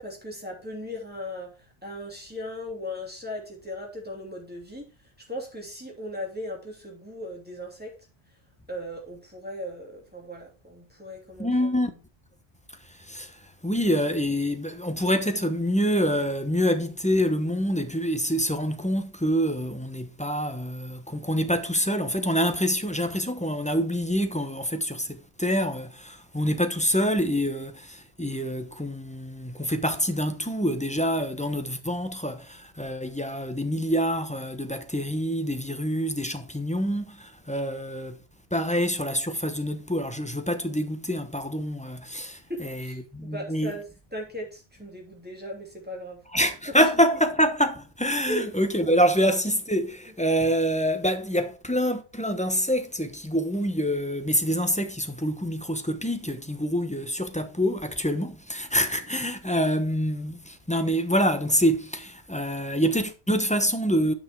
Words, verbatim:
parce que ça peut nuire à, à un chien ou à un chat, et cetera, peut-être dans nos modes de vie. Je pense que si on avait un peu ce goût euh, des insectes, euh, on pourrait, euh, enfin voilà, on pourrait, comment dire... Oui, euh, et bah, on pourrait peut-être mieux, euh, mieux habiter le monde et, puis, et se, se rendre compte que euh, on n'est pas, euh, qu'on, qu'on n'est pas tout seul. En fait, on a l'impression, j'ai l'impression qu'on a oublié qu'en fait sur cette terre, euh, on n'est pas tout seul et, euh, et euh, qu'on, qu'on fait partie d'un tout. Déjà dans notre ventre, euh, il y a des milliards de bactéries, des virus, des champignons. Euh, pareil sur la surface de notre peau. Alors je ne veux pas te dégoûter, hein, pardon. Euh, Et, bah, mais... ça, t'inquiète, tu me dégoûtes déjà, mais c'est pas grave. Ok, bah alors je vais assister. Euh, bah, il y a plein, plein d'insectes qui grouillent, euh, mais c'est des insectes qui sont pour le coup microscopiques, qui grouillent sur ta peau actuellement. euh, non, mais voilà, donc c'est. Il euh, y a peut-être une autre façon de,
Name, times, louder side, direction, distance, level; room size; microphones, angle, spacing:
voice 1, 0.0-1.5 1.8-4.8 5.2-7.9 8.7-11.8 42.5-43.8 44.1-46.2 48.2-48.4, left 1 dB, 10° right, 2.9 m, -37 dB
voice 2, 11.4-11.9 12.8-38.2 38.5-43.7 46.3-64.1, equal, 5° left, 0.8 m, -26 dB
9.4 x 5.6 x 4.5 m
omnidirectional pair, 1.1 m